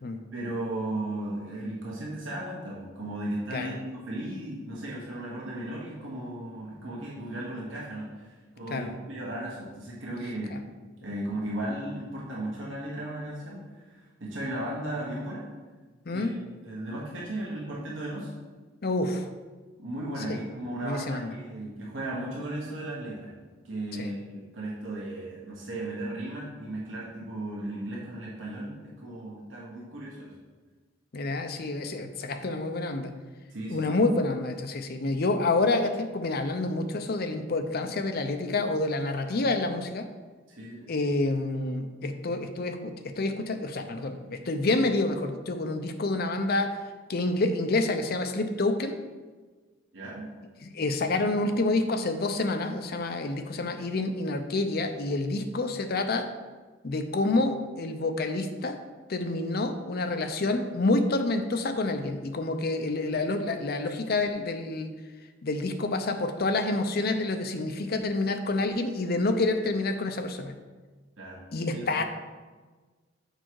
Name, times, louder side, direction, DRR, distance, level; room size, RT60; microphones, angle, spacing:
voice 1, 0.3-10.6 11.0-15.4 16.1-16.4 16.6-18.3 19.8-23.3 23.6-30.4 33.5-33.9 40.5-40.9 49.9-50.3 71.2-71.9, right 1 dB, 75° right, -5 dB, 1.4 m, -36 dB
voice 2, 18.8-19.3 20.3-20.4 20.8-21.3 24.0-24.1 31.1-33.1 33.7-40.1 40.9-46.7 47.1-48.9 50.6-56.3 56.8-58.8 59.1-64.9 65.4-70.6 71.5-72.0, left 2 dB, 50° left, 7 dB, 0.6 m, -28 dB
6.6 x 4.8 x 4.6 m, 1.3 s
head